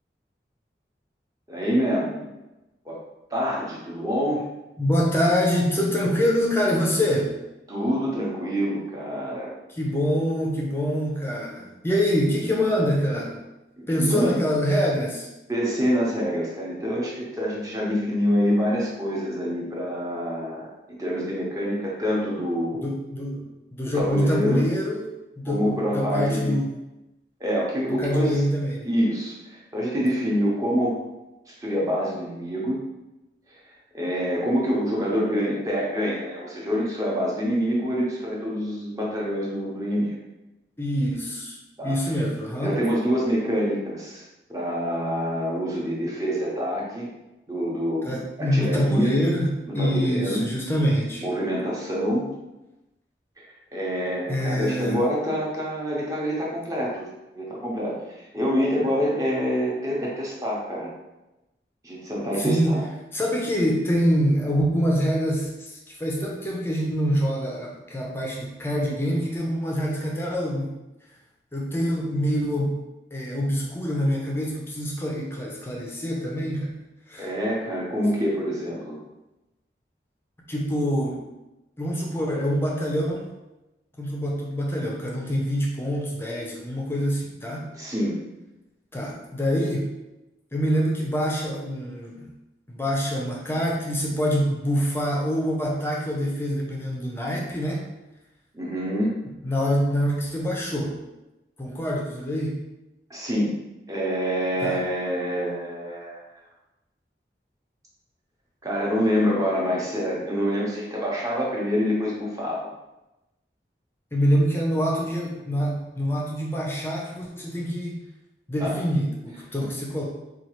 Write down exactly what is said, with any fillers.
Daí, man, boa tarde, tudo bom? Boa tarde, tudo tranquilo, cara? E você? Tudo tranquilo, cara. Que bom, que bom, cara. E aí, o que que manda, cara? Pensou Mano, naquelas regras? pensei nas regras, cara. Então acho que a gente já definiu aí várias coisas ali para, em termos de mecânica, tanto do, Do, do, do do jogo do tabuleiro tabuleiro, do- como para a da parte parte do, é o que do o que card game mais também, né? isso. Então a gente definiu como destruir a base do inimigo, é, como que o jogador ganha, pe- ganha, né? Ou seja, ou ele destrói a base do inimigo, ou ele destrói todos os batalhões do, do inimigo. Isso, Tá? isso mesmo, Já aham. temos duas mecânicas para uso de defesa e ataque do, do Tá no artilharia tabuleiro, no isso, tabuleiro, justamente. movimentação. É, cara, acho que É, agora tá, tá, ele tá, ele tá completo. Ele tá completo. Realmente agora é, é, te- é testar, cara. A gente sentar e sim, testar. sabe que tem algumas regras que faz tanto tempo que a gente não joga aquela parte do card game que tem algumas regras que até eu tenho meio é, obscura na minha cabeça que eu preciso esclare- escla- esclarecer também, cara. É, cara, como que, por exemplo? Tipo, vamos supor, é um batalhão contra um outro batalhão. Cada um tem vinte pontos, dez, alguma coisa assim, tá? Sim. Tá. Daí, eu me lembro que baixa um, baixa uma carta e você pode bufar ou o ataque ou a defesa, dependendo do naipe, né? Uhum. Na hora, na hora que você baixou. Concorda com isso daí? Sim. Tá. É... Cara, eu não lembro agora mais se era. Eu não lembro se a gente abaixava primeiro e depois bufava. Eu me lembro que era no ato de, no, no ato de baixar que você tem que Ah, definir o tanto que você coloca.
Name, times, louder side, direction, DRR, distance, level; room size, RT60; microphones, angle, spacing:
voice 1, 1.5-2.3 2.9-3.0 3.3-4.4 7.7-9.5 14.0-14.4 15.5-22.8 23.9-24.6 25.5-26.5 27.4-28.4 28.8-31.0 31.5-32.8 33.5-33.6 33.9-40.2 41.8-42.1 42.6-44.2 44.5-47.1 47.5-49.1 49.8-50.4 51.2-52.3 53.7-57.1 57.3-60.9 61.8-62.8 77.2-79.0 87.8-88.1 98.5-99.2 103.1-103.6 103.9-106.2 108.6-112.7 118.6-118.8, equal, 20° right, -4 dB, 0.8 m, -26 dB
voice 2, 4.8-7.3 9.7-13.4 13.9-15.3 22.7-25.0 25.4-26.7 27.9-29.0 40.8-41.6 41.8-42.8 48.0-51.2 54.3-55.0 62.4-62.8 63.1-70.7 71.5-72.8 73.1-76.7 77.1-77.3 80.5-81.2 81.8-83.3 84.0-87.7 88.9-89.9 90.5-92.3 92.7-97.9 99.4-101.0 101.6-102.5 104.6-104.8 114.1-118.0 118.5-120.0, equal, 15° left, -2 dB, 0.5 m, -25 dB
4.3 x 2.4 x 3.0 m, 0.98 s
head